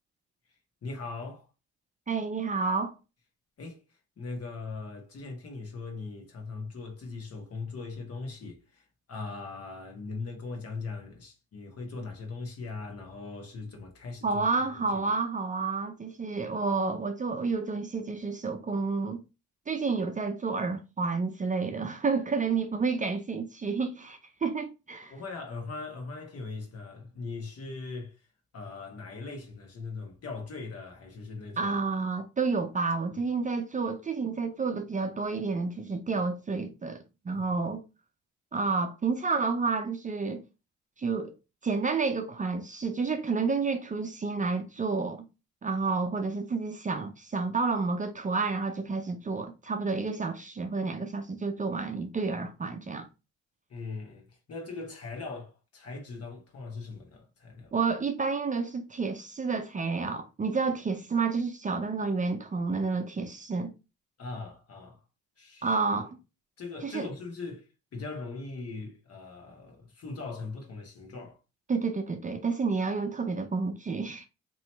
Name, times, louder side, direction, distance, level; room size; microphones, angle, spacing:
voice 1, 0.8-1.5 3.6-3.8 4.2-15.0 25.1-28.1 28.5-31.8 33.1-33.2 37.3-37.5 53.7-57.7 64.2-65.0 65.4-65.7 66.6-71.4, left 3 dB, 55° left, 1.5 m, -40 dB
voice 2, 2.1-2.9 14.2-19.2 19.7-25.1 31.6-37.8 38.5-40.4 41.0-41.3 41.6-45.2 45.6-53.1 57.7-63.7 65.6-66.2 66.8-67.1 71.7-74.3, right 4 dB, 25° right, 0.5 m, -30 dB
3.0 x 2.8 x 4.3 m
cardioid pair, 90°, 30 cm